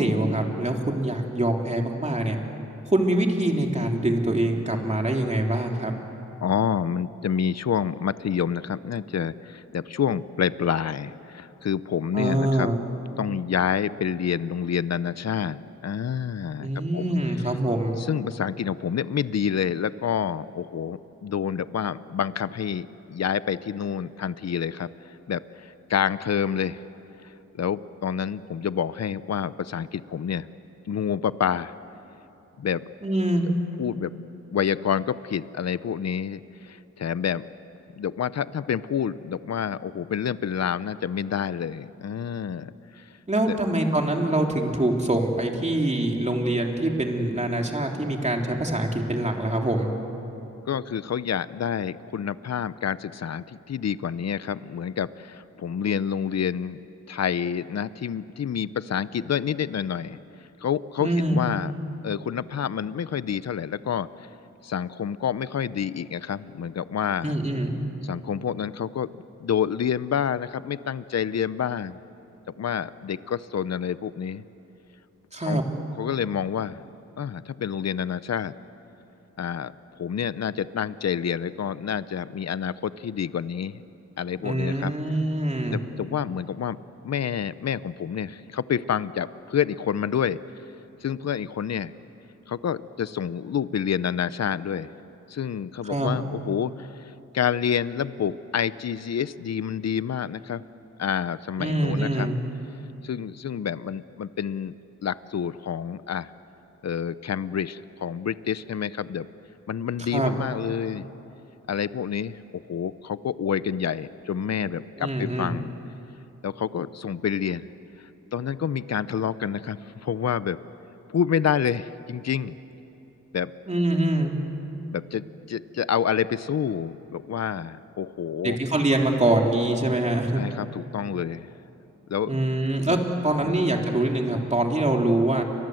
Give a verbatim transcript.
เต๋วอะครับแล้วคุณอยากยอมแพ้มากๆเนี่ยคุณมีวิธีในการดึงตัวเองกลับมาได้ยังไงบ้างครับอ๋อมันจะมีช่วงมัธยมนะครับน่าจะแบบช่วงปลายๆคือผมเอเนี่ยนะครับอต้องย้ายไปเรียนโรงเรียนนานาชาติอาอืครับผมมครับผมซึ่งภาษาอังกฤษของผมเนี่ยไม่ดีเลยแล้วก็โอ้โฮโดนแบบว่าบังคับให้ย้ายไปที่นู่นทันทีเลยครับแบบกลางเทอมเลยแล้วตอนนั้นผมจะบอกให้ว่าภาษาอังกฤษผมเนี่ยงูปลาปลาแบบอืมแบบพูดแบบไวยากรณ์ก็ผิดอะไรพวกนี้แถมแบบแบบว่าถ้าถ้าเป็นพูดแบบว่าโอ้โฮเป็นเรื่องเป็นราวน่าจะไม่ได้เลยอาแล้วแต่ทำไมตอนนั้นเราถึงถูกส่งไปที่โรงเรียนที่เป็นนานาชาติที่มีการใช้ภาษาอังกฤษเป็นหลักล่ะครับผมก็คือเขาอยากได้คุณภาพการศึกษาที่ที่ดีกว่านี้อะครับเหมือนกับผมเรียนโรงเรียนไทยนะที่ที่มีภาษาอังกฤษด้วยนิดๆหน่อยๆเขาเขาอืเห็นว่ามเอ่อคุณภาพมันไม่ค่อยดีเท่าไรแล้วก็สังคมก็ไม่ค่อยดีอีกอะครับเหมือนกับว่าอืมๆสังคมพวกนั้นเขาก็โดดเรียนบ้างนะครับไม่ตั้งใจเรียนบ้างแบบว่าเด็กก็ซนอะไรพวกนี้เขาครับเขาก็เลยมองว่าอาถ้าเป็นโรงเรียนนานาชาติอ่าผมเนี่ยน่าจะตั้งใจเรียนแล้วก็น่าจะมีอนาคตที่ดีกว่านี้อะไรพอืวกนี้นะครับแต่แต่มว่าเหมือนกับว่าแม่แม่ของผมเนี่ยเขาไปฟังจากเพื่อนอีกคนมาด้วยซึ่งเพื่อนอีกคนเนี่ยเขาก็จะส่งลูกไปเรียนนานาชาติด้วยซึ่งเขาบอกว่าโอ้ครับโฮการเรียนระบบ ไอ จี ซี เอส ดี มันดีมากนะครับอ่าสอืมัยนู้นนะครับมซึ่งซึ่งแบบมันมันเป็นหลักสูตรของอ่าเอ่อ Cambridge ของ British ใช่ไหมครับแบบมันมันดีๆครับมากๆเลยอะไรพวกนี้โอ้โฮเขาก็อวยกันใหญ่จนแม่แบบกอืลับไปฟังมๆแล้วเขาก็ส่งไปเรียนตอนนั้นก็มีการทะเลาะกันนะครับเพราะว่าแบบพูดไม่ได้เลยจริงๆแบบอืมๆแบบจะจะจะเอาอะไรไปสู้แบบว่าโอ้โฮเด็กที่เขาเรียนมาก่อนงี้ใช่ไหมครับ ใช่ครับถูกต้องเลยแล้วอืมแล้วตอนนั้นนี่อยากจะรู้นิดหนึ่งครับตอนที่เรารู้ว่า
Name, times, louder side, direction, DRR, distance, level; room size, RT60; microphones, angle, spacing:
voice 1, 0.0-2.4 2.9-6.0 12.1-12.8 16.6-18.0 33.0-33.4 43.3-49.9 61.0-61.4 67.2-67.8 75.3-75.6 84.4-85.8 95.8-96.2 101.6-102.4 110.1-110.3 115.0-115.6 123.7-124.3 128.4-130.4 132.3-133.0 133.2-135.4, right 1 dB, 20° right, 2 dB, 3.3 m, -24 dB
voice 2, 6.4-12.7 13.2-16.7 16.9-17.5 18.0-24.9 25.3-26.8 27.2-30.5 30.9-31.7 32.6-32.8 33.8-34.1 34.5-37.5 38.0-43.1 43.5-43.6 50.7-56.8 57.1-60.2 60.6-61.7 62.0-64.1 64.6-67.3 68.0-69.1 69.4-72.0 72.6-74.4 75.4-75.6 76.0-76.8 77.2-78.5 79.4-79.7 80.0-83.8 84.2-84.9 85.7-86.8 87.0-90.4 91.0-91.9 92.5-94.9 95.3-100.6 101.0-102.3 103.0-104.8 105.0-106.3 106.8-109.3 109.7-111.1 111.7-115.7 116.4-117.7 118.3-120.6 121.1-122.6 123.3-123.5 124.9-128.6 130.4-131.5 132.1-132.3 133.4-133.6, left 8 dB, 60° left, 16 dB, 0.7 m, -28 dB
29.5 x 25.0 x 7.8 m, 3.0 s
wide cardioid pair, 90°, 30 cm